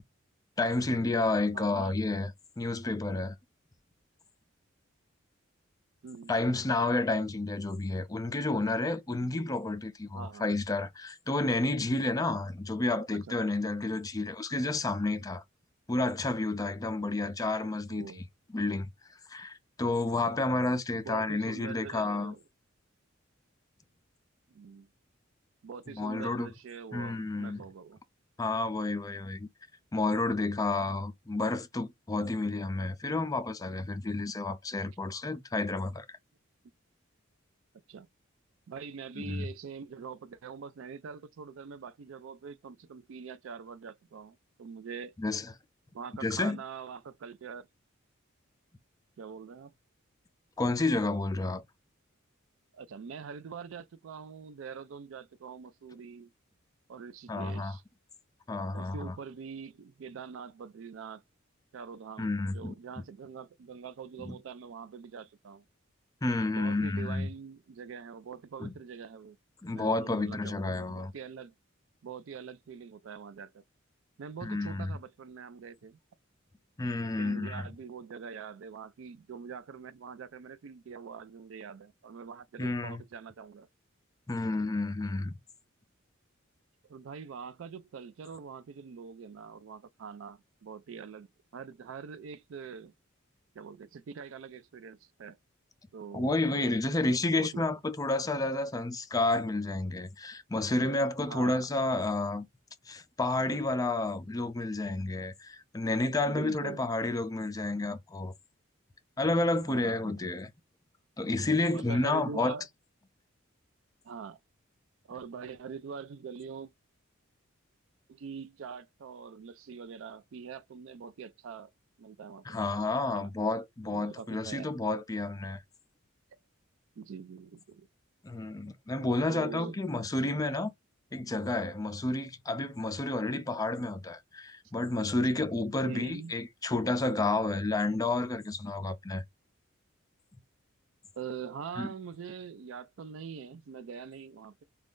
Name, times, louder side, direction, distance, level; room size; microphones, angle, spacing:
voice 1, 0.6-2.3 2.6-3.4 6.3-15.4 15.9-18.1 18.5-18.9 19.3-22.3 26.0-26.5 26.9-27.6 28.4-29.5 29.9-36.2 39.2-39.4 45.2-45.4 46.2-46.6 50.6-51.6 57.3-57.7 58.5-59.1 62.2-62.7 64.3-64.4 66.2-67.3 68.6-68.7 69.6-71.1 74.4-74.9 76.8-77.7 82.6-83.0 84.3-85.3 96.1-102.5 102.9-108.3 109.2-110.5 111.2-112.5 122.5-125.6 128.2-130.7 131.1-139.2 141.8-141.9, left 2 dB, 15° left, 0.4 m, -30 dB
voice 2, 1.5-2.0 6.0-6.3 10.1-10.5 13.3-13.4 17.9-18.2 20.9-22.4 24.5-24.9 25.6-28.0 29.0-29.2 37.9-38.1 38.7-45.1 45.9-47.7 49.2-49.7 52.7-56.3 56.9-57.8 58.7-61.2 61.7-65.7 66.5-69.4 69.7-71.5 72.0-73.6 74.2-76.0 76.9-83.7 86.9-92.9 93.5-95.4 95.9-96.8 97.4-97.8 101.2-101.7 106.3-106.8 109.7-110.2 111.7-112.7 114.0-114.4 115.1-116.7 118.1-121.7 122.0-123.3 123.9-124.7 127.0-127.9 129.3-129.8 135.8-136.3 141.2-144.6, right 6 dB, 65° right, 0.4 m, -44 dB
2.6 x 2.3 x 3.5 m
head